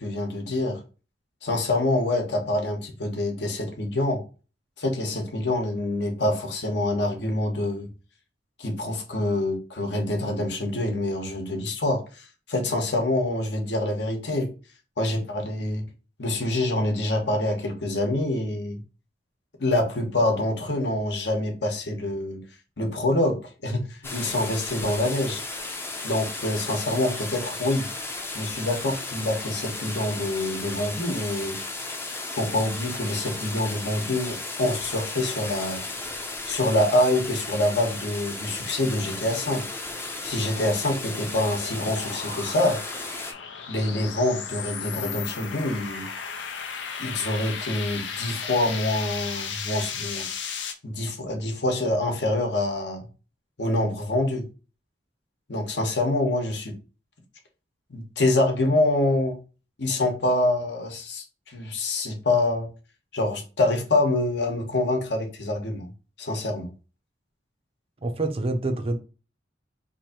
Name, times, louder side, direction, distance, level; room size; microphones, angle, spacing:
voice 1, 0.0-0.8 1.4-4.2 4.8-7.9 8.6-14.5 15.0-15.9 16.2-18.8 19.6-22.4 22.8-25.4 26.0-27.9 28.3-31.6 32.3-35.8 36.5-39.7 40.2-42.8 43.7-46.1 47.0-50.3 50.8-53.0 53.6-54.5 55.5-56.8 57.9-59.4 59.8-62.7 63.1-65.9 66.2-66.7, left 1 dB, 70° left, 1.0 m, -26 dB
sound 1, 24.0-43.3, left 2 dB, 15° left, 0.5 m, -35 dB
sound 2, 40.2-50.7, left 6 dB, 90° left, 0.6 m, -35 dB
voice 2, 68.0-69.0, right 2 dB, 35° right, 0.5 m, -26 dB
3.1 x 2.6 x 4.2 m
head